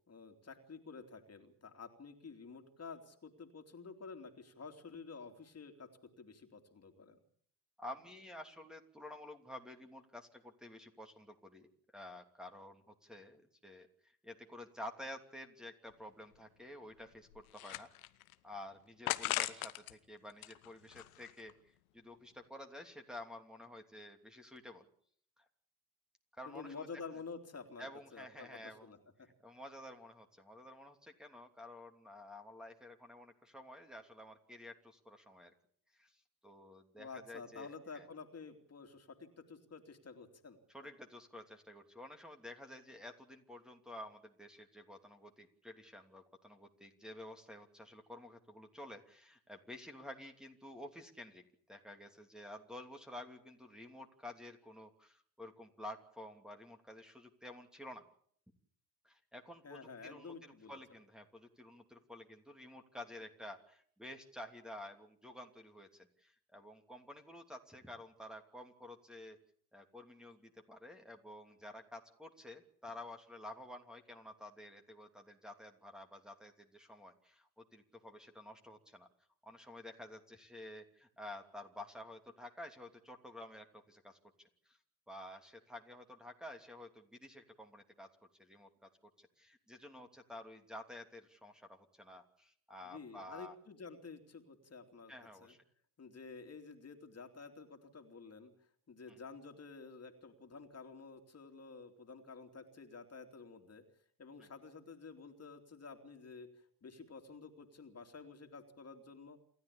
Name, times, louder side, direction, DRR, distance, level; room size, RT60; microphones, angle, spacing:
voice 1, 0.1-5.9 6.2-7.2 26.4-29.3 37.0-40.6 59.6-60.8 92.8-95.5 96.0-98.5 98.9-103.8 104.2-106.5 106.8-109.4, left 4 dB, 35° left, 6 dB, 3.2 m, -51 dB
voice 2, 7.8-11.7 11.9-17.9 18.4-24.9 25.4-25.5 26.3-26.9 27.8-29.0 29.2-35.5 35.9-37.7 37.9-38.0 40.7-51.4 51.7-58.0 59.0-69.4 69.7-79.1 79.4-84.2 84.6-84.8 85.1-88.1 88.4-88.9 89.2-93.5 95.1-95.6 99.1-99.2 104.4-104.5, left 1 dB, ahead, 2 dB, 2.9 m, -51 dB
sound 1, 15.9-16.0 16.3-16.4 17.0-18.3 19.1-19.9 20.3-21.5, left 17 dB, 80° left, 1.0 m, -39 dB
28.5 x 13.0 x 8.5 m, 0.62 s
hypercardioid pair, 50°, 42 cm